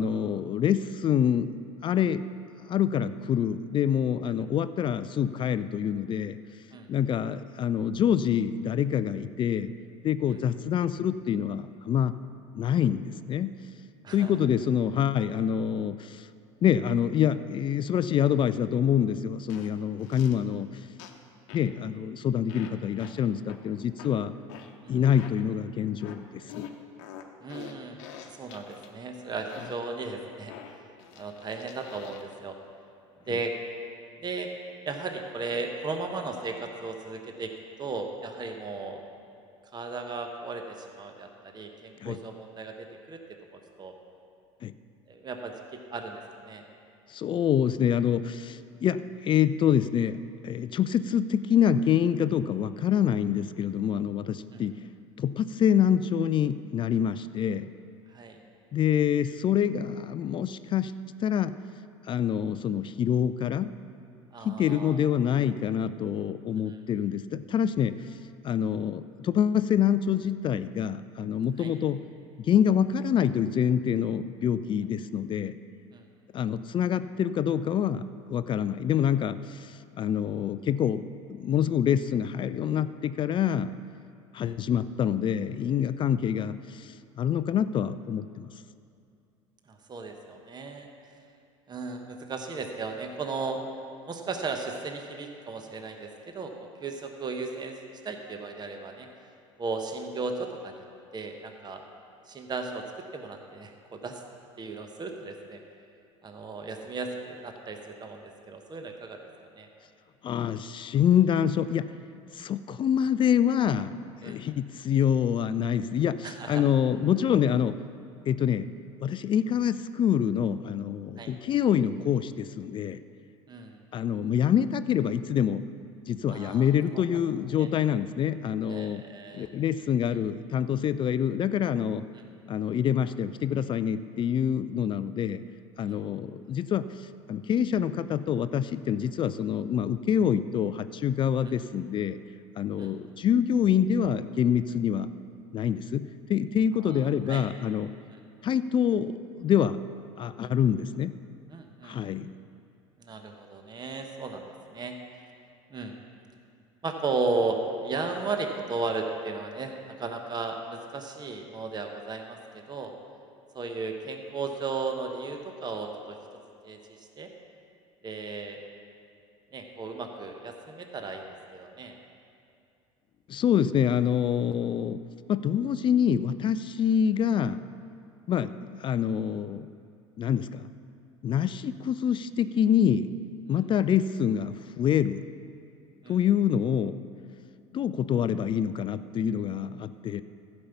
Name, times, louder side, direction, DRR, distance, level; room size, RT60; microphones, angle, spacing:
voice 1, 0.0-1.5 1.8-2.2 2.6-6.4 6.9-9.7 10.0-12.1 12.5-13.5 14.1-16.3 16.6-20.7 21.5-24.3 24.9-26.7 42.0-42.2 44.6-44.7 47.1-50.2 50.4-54.8 55.2-57.7 58.7-60.9 61.2-61.5 62.1-63.7 64.4-68.0 68.4-72.0 72.4-75.5 76.3-78.0 78.3-83.7 84.3-88.5 110.2-111.9 112.3-113.9 114.2-117.8 118.3-118.7 119.0-123.0 123.9-125.7 126.1-129.0 129.3-132.0 132.5-135.4 135.8-136.9 137.3-142.2 142.6-145.1 145.5-147.9 148.4-149.8 150.2-151.1 151.8-152.3 173.3-175.0 175.3-177.6 178.3-179.7 180.2-180.7 181.2-183.1 183.5-185.3 186.1-187.0 187.7-190.2, left 9 dB, 30° left, 13 dB, 0.3 m, -26 dB
sound 1, 19.5-19.7 20.0-20.4 21.0-21.2 21.5-21.7 22.5-22.7 23.0-23.1 23.5-23.6 24.0-24.1 24.5-24.7 25.0-25.3 26.0-26.2 26.5-28.9 29.5-29.8 30.5-32.3, left 9 dB, 60° left, 0.9 m, -45 dB
voice 2, 27.4-28.0 28.4-30.5 31.2-32.5 33.3-33.5 34.2-34.5 34.8-37.5 37.8-39.0 39.7-43.2 43.5-43.9 45.1-45.5 45.9-46.6 54.5-54.6 58.1-58.4 64.3-65.0 66.7-66.8 71.6-71.7 75.9-76.1 84.4-84.5 89.7-90.9 91.7-93.6 94.0-97.7 98.0-99.1 99.6-100.8 101.1-101.8 102.3-102.8 103.1-104.2 104.6-105.6 106.2-109.3 109.5-109.7 114.2-114.5 116.2-116.6 121.2-121.3 123.5-123.8 126.3-126.7 126.9-127.0 127.6-127.7 128.7-129.5 130.1-130.2 135.8-136.0 141.4-141.5 142.8-142.9 146.8-147.0 147.3-147.4 151.5-152.0 153.0-154.9 155.7-155.9 156.8-162.9 163.5-166.2 166.6-167.3 168.0-168.6 169.5-171.9 183.5-183.6 186.0-186.2, right 3 dB, 25° right, 4 dB, 1.1 m, -35 dB
15.0 x 5.4 x 7.1 m, 2.5 s
figure-of-eight pair, 65°, 16 cm